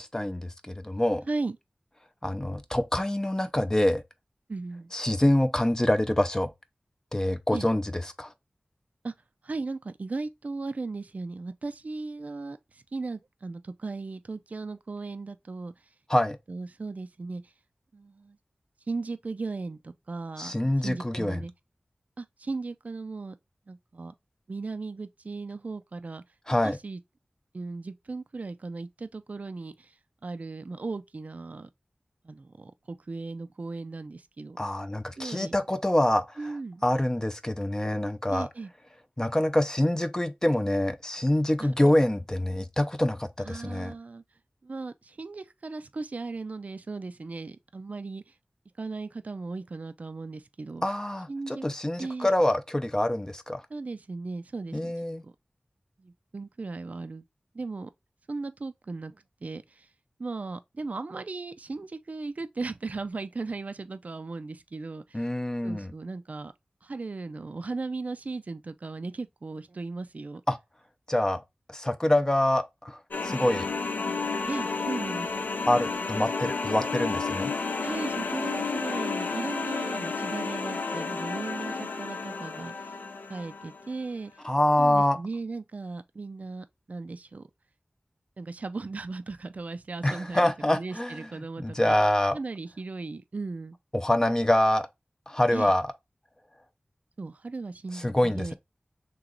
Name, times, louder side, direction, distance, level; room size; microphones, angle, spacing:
voice 1, 0.0-1.2 2.2-4.0 4.9-6.5 7.1-8.3 16.1-16.4 20.4-21.4 26.5-26.8 34.6-36.5 36.8-38.5 39.2-43.9 50.8-53.6 54.7-55.2 65.1-65.9 70.5-70.6 71.1-71.4 71.7-73.7 75.7-77.5 84.4-85.2 90.0-91.2 91.6-92.4 93.9-94.9 95.3-95.9 97.9-98.5, left 1 dB, 20° left, 0.5 m, -25 dB
voice 2, 1.2-1.6 4.5-4.9 7.5-7.6 9.0-9.1 9.4-15.7 16.5-17.5 17.9-18.4 18.9-21.5 22.2-23.3 23.7-24.1 24.5-26.2 26.6-27.0 27.5-29.9 30.2-31.7 32.2-34.6 35.2-35.6 36.4-36.8 38.3-38.7 43.4-44.2 44.6-48.2 48.8-50.8 51.3-51.6 52.0-52.3 53.7-54.9 55.2-55.3 56.0-57.2 57.5-57.9 58.3-59.9 60.2-65.2 65.6-66.5 66.8-70.4 74.5-75.3 77.8-82.9 83.3-84.3 84.8-87.5 88.4-92.0 92.3-93.8 95.5-95.7 97.2-98.5, right 3 dB, 55° right, 0.3 m, -37 dB
sound 1, 73.1-83.9, left 4 dB, 80° left, 0.5 m, -31 dB
3.0 x 2.9 x 3.7 m
wide cardioid pair, 45°, 3 cm